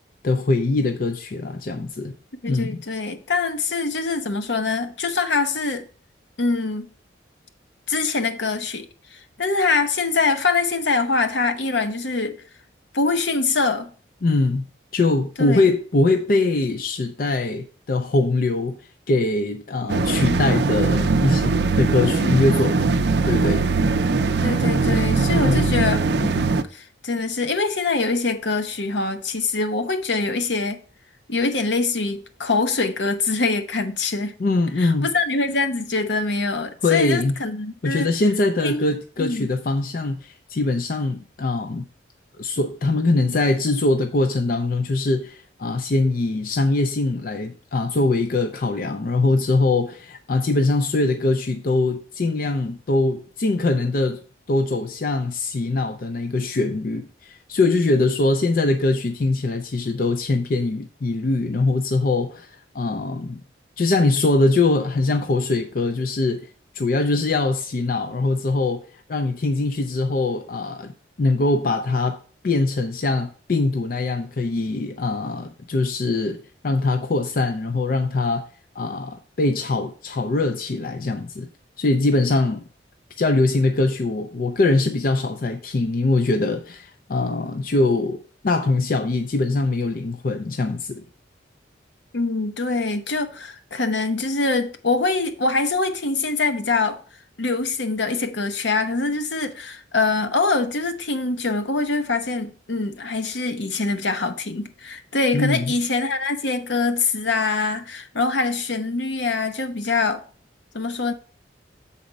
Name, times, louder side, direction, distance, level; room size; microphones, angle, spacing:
voice 1, 0.2-2.1 2.5-2.8 14.2-14.7 14.9-23.7 25.4-25.8 34.4-35.1 36.8-37.4 37.8-41.9 42.4-54.2 54.5-63.4 63.8-66.5 66.7-78.5 78.8-81.5 81.8-82.6 83.2-91.0 105.3-105.8, left 2 dB, 50° left, 0.4 m, -22 dB
voice 2, 2.4-5.9 6.4-6.9 7.9-12.4 12.9-13.9 15.4-15.7 23.2-23.6 24.4-26.4 26.7-30.8 31.3-34.3 34.8-38.1 38.6-38.9 39.2-39.5 92.1-97.0 97.4-110.2 110.7-111.1, left 3 dB, 70° left, 0.8 m, -24 dB
sound 1, 19.9-26.6, right 3 dB, 60° right, 0.5 m, -20 dB
7.0 x 4.1 x 5.1 m
head